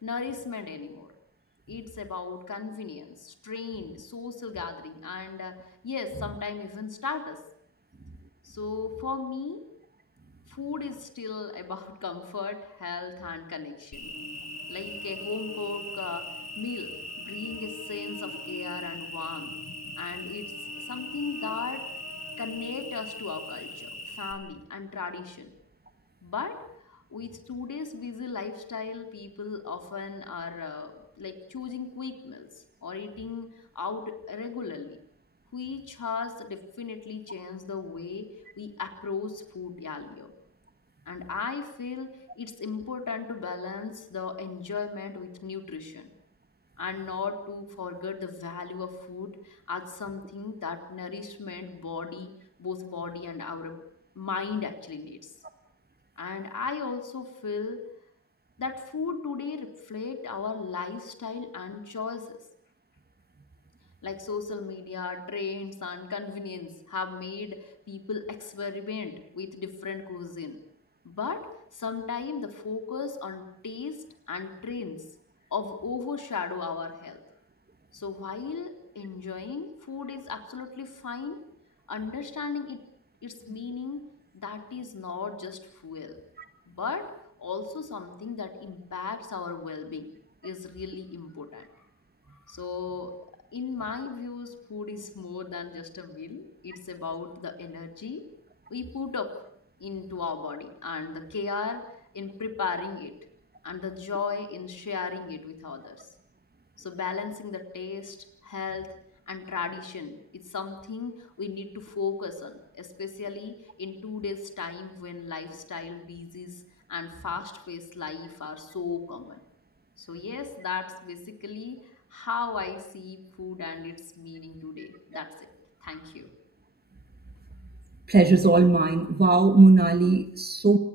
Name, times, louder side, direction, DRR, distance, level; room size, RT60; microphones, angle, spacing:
voice 1, 0.0-1.1 1.7-7.4 8.4-9.6 10.5-14.1 14.7-16.3 16.6-16.9 17.2-19.5 20.0-20.5 20.9-21.9 22.4-25.5 26.2-26.6 26.9-32.5 32.8-33.5 33.8-35.0 35.5-38.3 38.6-40.3 41.1-46.1 46.8-52.3 52.6-53.8 54.2-55.3 56.2-57.8 58.6-62.4 64.0-70.6 71.0-71.5 71.7-75.0 75.5-77.2 77.9-81.4 81.9-82.8 83.2-84.0 84.3-86.2 86.7-87.1 87.4-90.1 90.4-91.9 92.5-93.1 93.5-98.3 98.7-99.3 99.8-101.8 102.1-103.1 103.6-106.0 106.8-108.2 108.4-108.9 109.3-116.6 116.9-119.4 120.0-125.5 125.8-126.3, left 5 dB, 70° left, 5 dB, 4.0 m, -36 dB
Cricket, 13.9-24.3, left 1 dB, 55° left, 5.7 m, -39 dB
voice 2, 128.1-130.8, right 3 dB, 30° right, 9 dB, 2.0 m, -18 dB
27.5 x 20.5 x 8.5 m, 0.67 s
wide cardioid pair, 105°, 32 cm